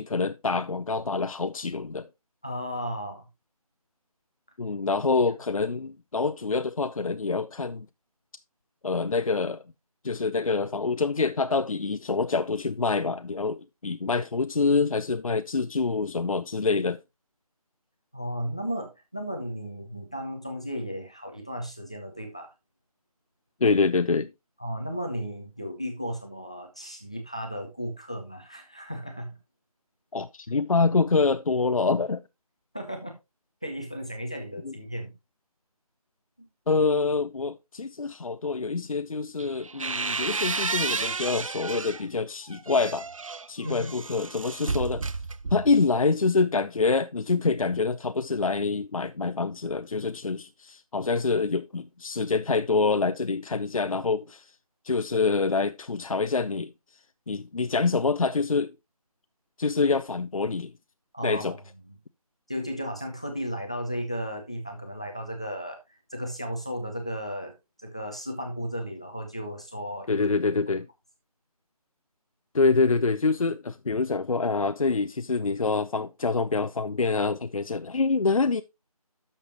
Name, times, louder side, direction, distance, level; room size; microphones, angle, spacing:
voice 1, 0.0-2.1 4.6-7.9 8.8-9.6 10.0-17.0 23.6-24.3 30.1-32.2 34.6-34.7 36.7-43.1 43.5-45.0 45.5-54.4 54.8-56.7 57.3-58.7 59.6-60.7 61.2-61.5 70.1-70.9 72.5-78.6, left 4 dB, 60° left, 0.6 m, -26 dB
voice 2, 2.4-3.3 5.1-5.2 18.1-22.5 24.6-29.4 32.7-33.1 33.6-35.1 36.4-36.5 43.6-43.9 61.1-61.9 62.5-65.8 66.1-67.5 67.8-70.2, equal, 10° left, 0.5 m, -34 dB
sound 1, 39.4-42.1 42.5-45.9, right 4 dB, 60° right, 0.4 m, -32 dB
11.0 x 6.7 x 2.9 m
figure-of-eight pair, 165°, 19 cm